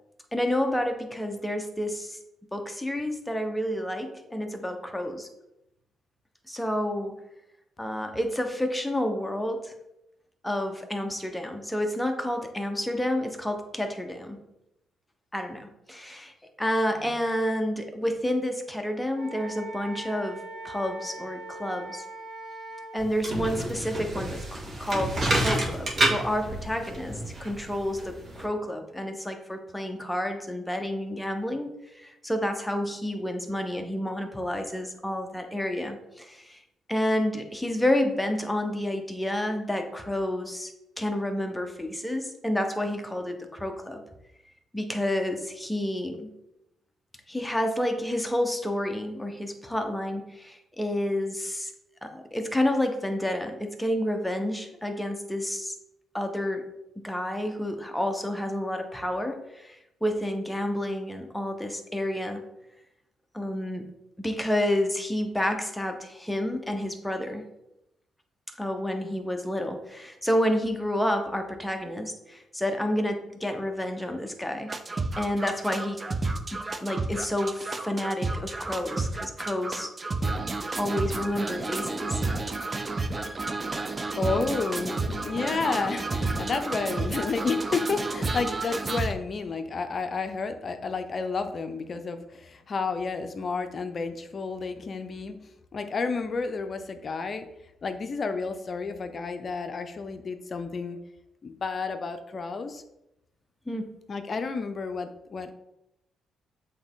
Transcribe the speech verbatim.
And I know about it because there's this book series that I really like, and it's about crows. So uh, it's a fictional world of Amsterdam. So it's not called Amsterdam, it's called Ketterdam. I don't know. Uh, and within this Ketterdam, there's a bunch of pubs or clubs. And there's one specific one that's called the Crow Club. So our protagonist controls the Crow Club, and it's like for playing cards and betting and gambling. So that's how he wins money, and he monopolizes all of that area. And he's very bent on the idea that crows can remember faces, and that's why he called it the Crow Club, because he he has like his whole story or his plot line is uh, it's kind of like vendetta. It's getting revenge against this other guy who also has a lot of power within gambling and all this area, um, because he backstabbed him and his brother uh, when he was little. So when he grew up, our protagonist said, I'm gonna get revenge on this guy. And that's why he like is so fanatic of crows, because crows always remember faces. Oh, yeah, that's what I mean. like, like that's what I mean. Like I, I, I heard, I, I like, I love them because of how yeah smart and vengeful they can be. Like I remember there was a guy. Like this is a real story of a guy that actually did something bad about crows. Hmm. Like I don't remember what what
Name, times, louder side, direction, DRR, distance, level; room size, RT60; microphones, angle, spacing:
voice 1, 0.3-2.2 2.5-5.3 6.5-7.2 7.8-9.7 10.4-14.4 15.3-20.4 20.6-22.0 22.9-36.6 36.9-40.7 41.0-44.0 44.7-46.3 47.3-51.7 52.0-55.8 56.1-56.7 57.0-62.4 63.3-63.8 64.2-67.4 68.6-74.7 75.2-76.0 76.5-79.9 80.8-82.2 103.7-103.9, left 1 dB, 5° left, 5 dB, 1.0 m, -29 dB
Wind instrument woodwind instrument, 19.1-23.0, right 2 dB, 85° right, 1.2 m, -41 dB
sound 1, 23.0-28.4, right 1 dB, 50° right, 1.9 m, -29 dB
sound 2, 74.7-89.1, right 3 dB, 30° right, 0.6 m, -31 dB
voice 2, 84.1-97.5 97.8-101.0 101.4-102.8 104.1-105.5, left 4 dB, 45° left, 8 dB, 0.6 m, -31 dB
7.8 x 3.4 x 3.7 m, 0.86 s
cardioid pair, 70°, 0 cm